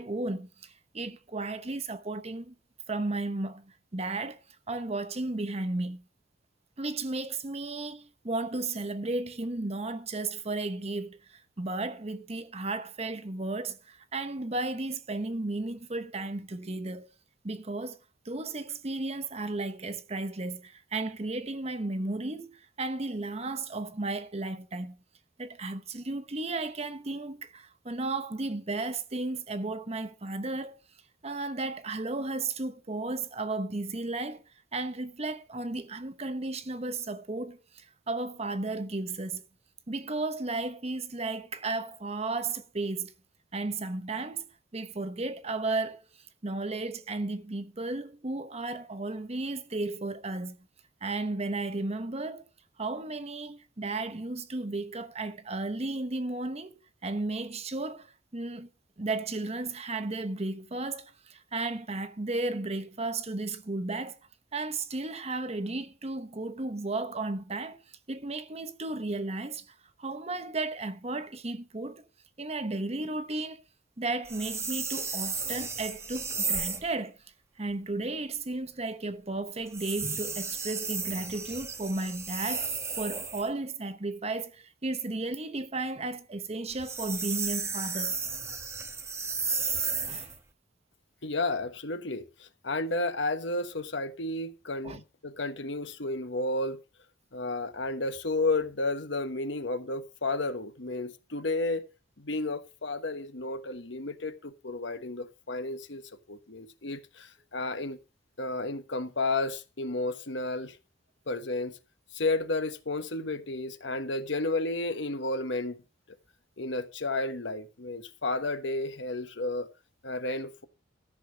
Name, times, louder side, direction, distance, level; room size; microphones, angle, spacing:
voice 1, 0.0-2.5 2.9-4.4 4.7-6.0 6.8-17.1 17.4-18.0 18.2-25.0 25.4-30.8 31.2-34.4 34.7-39.4 39.9-43.1 43.5-44.4 44.7-46.0 46.4-50.6 51.0-52.5 52.8-58.7 59.0-64.2 64.5-67.8 68.1-72.0 72.4-73.6 74.0-77.2 77.6-88.2 90.1-90.3 94.8-95.0, right 2 dB, 35° right, 1.0 m, -34 dB
sound 1, 74.2-76.9 79.7-83.5 86.7-90.4, right 4 dB, 15° right, 1.2 m, -33 dB
voice 2, 91.2-96.8 97.3-101.9 102.2-108.0 108.4-110.8 111.3-111.8 112.1-115.8 116.6-119.7 120.0-120.7, left 2 dB, 65° left, 1.3 m, -32 dB
13.5 x 6.3 x 6.3 m
head